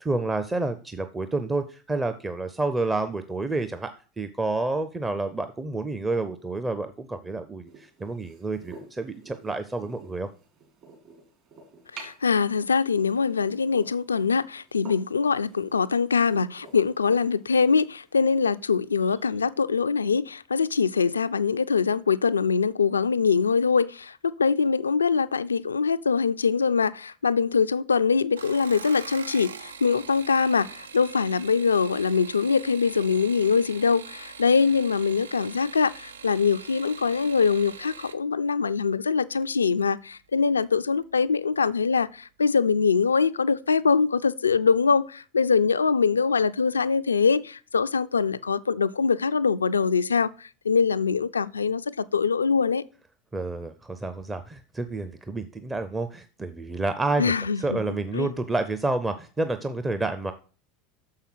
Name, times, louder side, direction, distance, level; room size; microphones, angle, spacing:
voice 1, 0.0-10.3 53.3-60.3, right 2 dB, 15° right, 0.6 m, -29 dB
sound 1, 7.6-19.5, right 4 dB, 45° right, 3.0 m, -50 dB
voice 2, 11.9-52.8 57.2-57.8 58.1-58.3, left 5 dB, 80° left, 0.3 m, -23 dB
sound 2, 28.3-38.2 39.4-39.9 40.3-40.7 41.0-41.1, right 6 dB, 75° right, 0.4 m, -43 dB
6.8 x 5.7 x 6.2 m
figure-of-eight pair, 80°, 0 cm